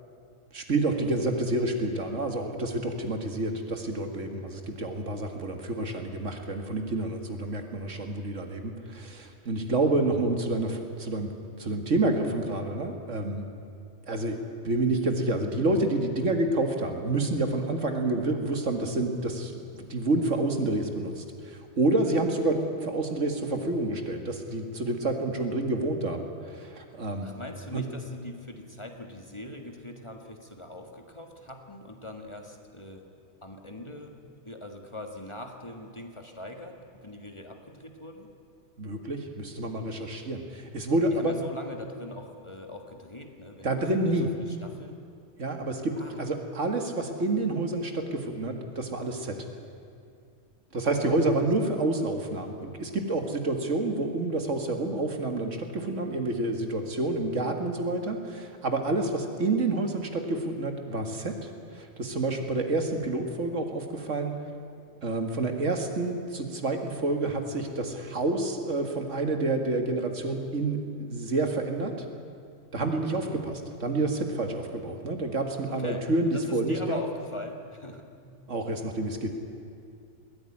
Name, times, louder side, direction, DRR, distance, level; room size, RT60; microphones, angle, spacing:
voice 1, 0.5-11.3 11.6-13.5 14.1-14.4 14.6-27.3 27.7-27.8 38.8-41.3 43.6-44.3 45.4-49.4 50.7-64.3 65.0-71.9 72.7-77.0 78.5-79.3, right 2 dB, 75° right, 4 dB, 2.3 m, -28 dB
voice 2, 27.2-33.1 33.4-38.3 41.0-43.8 44.2-45.0 46.0-46.2 50.7-51.2 51.6-51.8 75.7-78.1, left 1 dB, 25° left, 3 dB, 1.7 m, -41 dB
21.0 x 16.0 x 9.9 m, 2.4 s
omnidirectional pair, 1.3 m